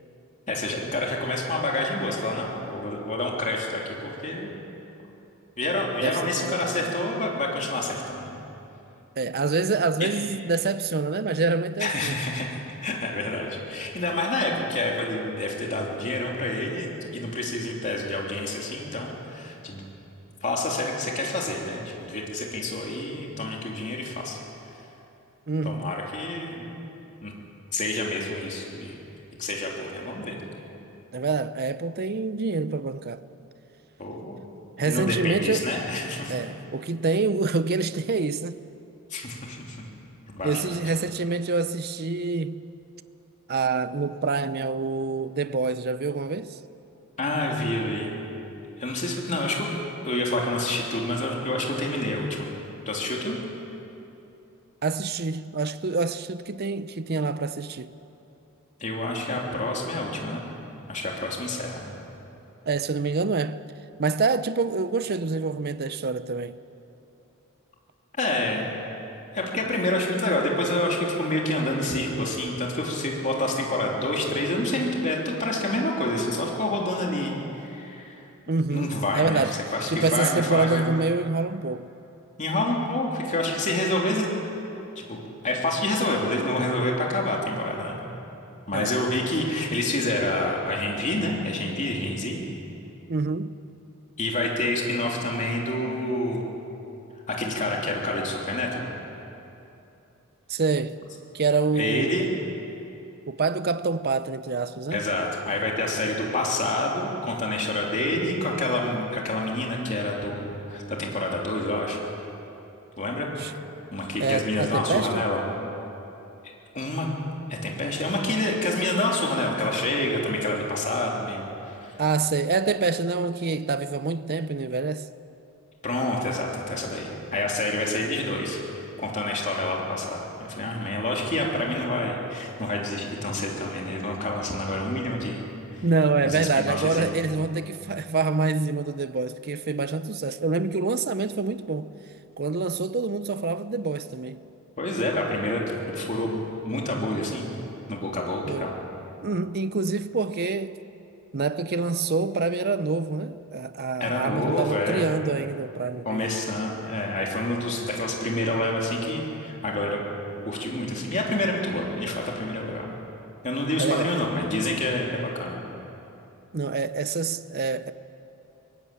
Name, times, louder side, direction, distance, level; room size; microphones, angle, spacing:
voice 1, 0.5-4.6 5.6-8.4 10.0-10.1 11.8-12.5 12.8-19.9 20.4-24.4 25.6-26.7 27.2-27.3 27.7-29.0 29.4-30.5 34.0-34.4 34.8-36.4 39.1-39.8 40.3-40.6 47.2-48.1 48.8-52.5 52.9-53.4 58.8-60.5 60.9-62.0 68.2-68.7 69.3-78.3 78.7-80.9 82.4-84.3 85.0-88.0 88.7-92.4 94.2-96.4 97.3-98.9 101.7-102.3 104.9-112.0 113.0-113.5 113.9-115.4 116.7-117.1 117.5-122.0 125.8-128.6 129.0-135.4 135.7-135.8 136.2-137.1 144.8-147.5 147.9-148.7 154.0-155.0 156.1-160.0 160.4-162.9 163.4-165.6, left 1 dB, 35° left, 3.3 m, -28 dB
voice 2, 6.0-6.9 9.2-12.1 25.5-25.9 31.1-33.2 34.8-35.7 36.3-38.6 40.4-42.6 43.5-46.6 54.8-57.9 62.7-63.7 64.0-66.6 78.5-79.6 79.9-81.9 88.7-88.9 93.1-93.6 100.5-101.0 101.3-102.1 103.3-105.1 113.4-113.5 114.2-115.2 122.0-125.1 135.8-141.9 142.4-144.4 148.5-148.7 149.2-150.8 151.3-156.2 163.8-164.1 166.5-167.9, right 4 dB, 50° right, 0.7 m, -26 dB
23.0 x 18.5 x 8.5 m
head